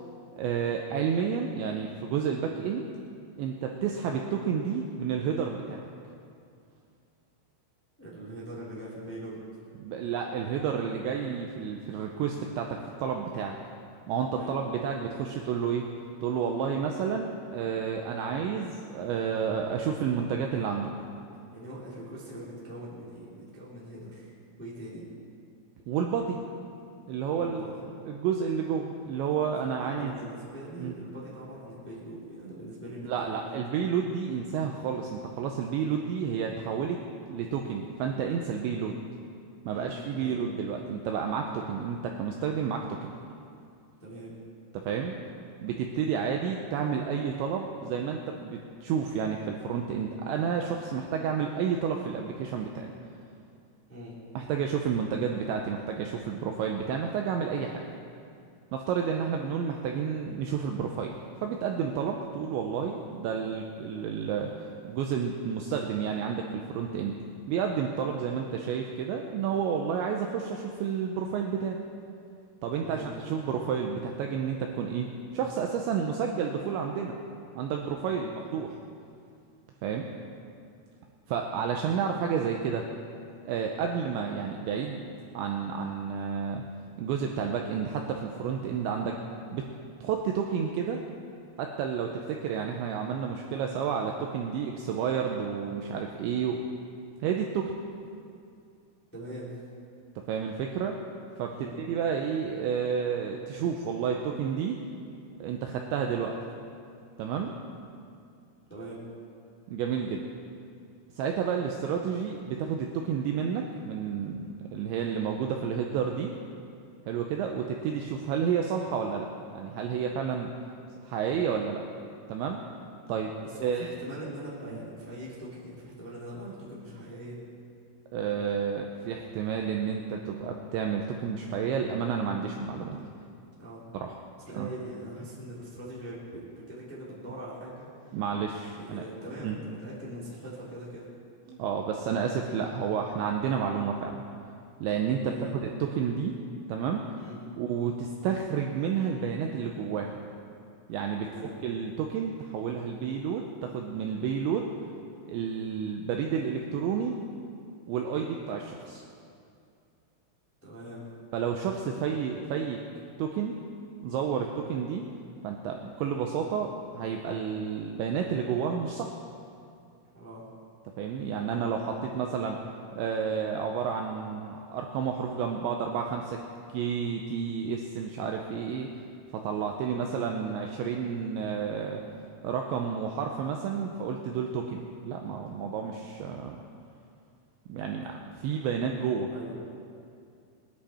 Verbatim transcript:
آه علميا يعني في جزء الباك اند انت بتسحب التوكن دي من الهيدر بتاعك. الهيدر اللي جاي في البيلود؟ لا، الهيدر اللي جاي في في الريكوست بتاعتك في الطلب بتاعك. ما هو انت الطلب بتاعك بتخش تقول له ايه؟ تقول له والله مثلا آه انا عايز آه اشوف المنتجات اللي عندك. يعني هو الريكوست بتتكون من ايه؟ بتتكون من هيدر وايه تاني؟ والبادي اللي هو الجزء اللي جوه اللي هو انا عايز. البادي طبعا عن البيلود يعني بالنسبه لي. لا لا البيلود دي انساها خالص، انت خلاص البيلود دي هي اتحولت لتوكن، فانت انسى البيلود، ما بقاش في بيلود دلوقتي، انت بقى معاك توكن، انت كمستخدم معاك توكن. تمام. انت فاهم؟ بتبتدي عادي تعمل اي طلب زي ما انت بتشوف يعني في الفرونت اند. انا شخص محتاج اعمل اي طلب في الابلكيشن بتاعي، محتاج اشوف المنتجات بتاعتي، محتاج اشوف البروفايل بتاعي، محتاج اعمل اي حاجه. نفترض ان احنا بنقول محتاجين نشوف البروفايل، فبتقدم طلب تقول والله ده الجزء المستخدم يعني عندك في الفرونت اند بيقدم طلب زي ما انت شايف كده ان هو والله عايز اخش اشوف البروفايل بتاعي. طب انت عشان تشوف بروفايل بتحتاج ان انت تكون ايه؟ شخص اساسا مسجل دخول عندنا، عندك بروفايل مفتوح. فاهم؟ فعلشان نعرف حاجه زي كده آه قبل ما يعني بعيد عن عن آه الجزء بتاع الباك اند، حتى في الفرونت اند عندك بتحط توكن كده. حتى لو تفتكر يعني احنا عملنا مشكله سوا على التوكن دي اكسبايرد ومش عارف ايه و... هي دي التوكن. تمام. انت فاهم الفكره؟ فبتبتدي بقى ايه آه تشوف والله التوكن دي انت خدتها دلوقتي. تمام؟ تمام. جميل جدا. ساعتها بقى الاستراتيجي بتاخد التوكن دي منك من اللي هي اللي موجوده في الهيدر دي، حلو كده، وتبتدي تشوف هل هي صالحه ولا لا، يعني هل هي فعلا حقيقيه ولا لا. تمام؟ طيب بس آه احتمال ان انا يعني في اي توكن، في احتمال ان انا بعمل توكن مش حقيقيه. آه في احتمال ان انت تبقى بتعمل توكن مش حقيقيه. الامانه انا ما عنديش المعلومات دي. اه صراحه. انا حاسس ان الاستراتيجي كده كده بتدور على حاجه. معلش انا تمام متاكد من صحتها كده كده. اه بس انا اسف، لا هو احنا عندنا معلومه فعلا، لان انت بتاخد التوكن دي تمام وتستخرج منها البيانات اللي جواها. يعني بتفك التوكن تحولها لبيلود، تاخد من البيلود البريد الالكتروني والاي دي بتاع الشخص. تمام. فلو شخص في في توكن زور التوكن دي، فانت بكل بساطه هيبقى البيانات اللي جواها مش صح. انت فاهمني؟ يعني انا لو حطيت مثلا آه عباره عن ارقام وحروف جنب بعض أربعة خمسة كي تي اس مش عارف ايه ايه، فطلعت لي مثلا عشرين آه رقم وحرف مثلا، فقلت دول توكن. لا، ما الموضوع مش آه يعني في بيانات جوه.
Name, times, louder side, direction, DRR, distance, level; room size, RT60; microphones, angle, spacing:
voice 1, 0.3-2.9 3.4-5.8 9.8-13.6 14.1-15.9 16.2-20.9 25.9-26.4 27.1-27.7 28.1-30.1 30.8-30.9 33.0-37.0 37.3-39.0 39.7-43.1 44.8-45.1 45.6-52.9 54.4-57.8 58.7-67.1 67.5-71.8 72.6-77.2 77.6-78.7 79.8-80.0 81.3-82.9 83.5-85.0 85.3-86.6 87.0-89.2 89.5-89.7 90.0-91.0 91.6-96.6 97.2-97.7 100.3-101.0 101.4-101.5 101.8-104.8 105.4-106.4 107.2-107.5 109.7-110.2 111.2-116.3 117.1-120.5 121.1-121.8 122.3-122.6 123.1-123.3 123.6-123.9 124.7-124.8 128.1-133.1 133.9-134.2 134.5-134.7 138.1-139.0 139.4-139.6 141.5-144.2 144.8-145.3 145.6-146.4 146.7-147.2 147.6-150.2 150.9-151.3 151.6-154.7 155.3-157.2 157.9-159.0 161.3-162.8 163.2-163.6 164.0-165.1 165.4-169.2 171.0-172.6 173.0-176.4 176.7-178.9 179.3-182.0 182.4-186.6 187.7-189.3, right 7 dB, 80° right, 2 dB, 2.7 m, -30 dB
voice 2, 8.0-9.4 14.3-14.6 21.5-24.3 24.6-25.0 27.4-27.8 29.8-33.4 39.7-40.4 44.0-44.3 53.9-54.2 72.7-73.1 78.1-78.3 99.1-99.6 101.5-101.7 108.7-109.0 123.4-127.4 133.1-133.3 133.6-133.8 134.5-138.2 138.7-141.1 145.2-145.5 147.2-147.4 151.2-151.6 160.6-161.0 170.1-170.4 189.3-189.5, right 1 dB, 5° left, -8 dB, 1.4 m, -42 dB
20.5 x 10.5 x 4.3 m, 2.4 s
omnidirectional pair, 6.0 m